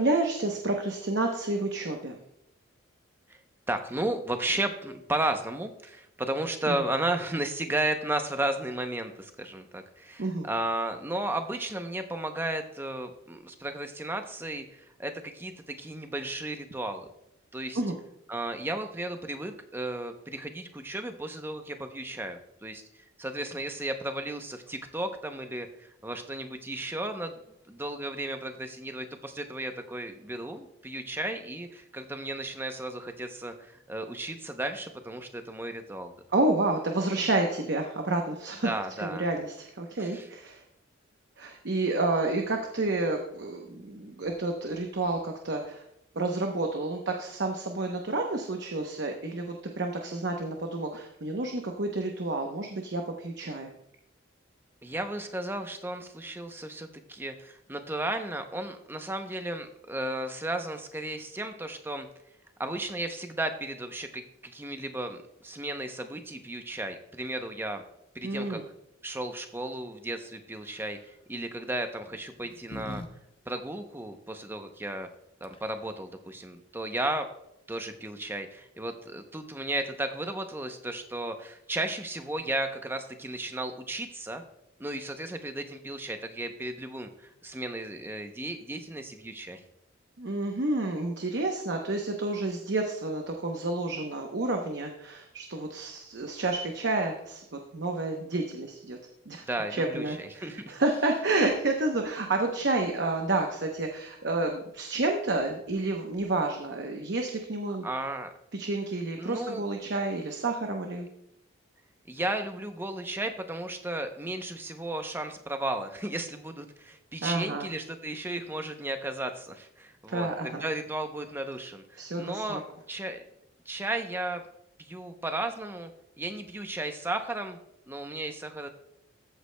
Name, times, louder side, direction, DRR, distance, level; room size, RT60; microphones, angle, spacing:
voice 1, 0.0-2.2 6.6-6.7 10.2-10.5 17.7-18.0 36.3-38.7 39.0-40.6 41.4-45.8 46.1-53.7 68.2-68.6 90.2-97.4 97.7-99.0 99.3-107.9 108.5-111.1 117.2-117.7 120.1-120.6 122.0-122.6, right 2 dB, 55° right, 3 dB, 0.8 m, -30 dB
voice 2, 3.7-17.1 17.5-17.8 18.3-22.8 23.2-27.4 27.7-36.1 38.6-39.2 40.0-40.3 54.8-62.1 62.6-67.8 68.1-68.6 69.0-73.0 73.5-75.1 75.4-77.3 77.7-84.4 84.8-89.6 99.4-100.7 107.8-108.3 109.2-109.6 112.1-122.6 122.9-123.2 123.7-124.4 124.8-125.9 126.2-127.6 127.9-128.7, right 1 dB, 10° right, 6 dB, 0.6 m, -34 dB
sound 1, 70.6-71.0 72.0-73.1 73.4-73.5 75.1-75.2 75.4-75.9, left 1 dB, 25° left, 0.6 m, -42 dB
14.0 x 8.2 x 2.2 m, 0.81 s
head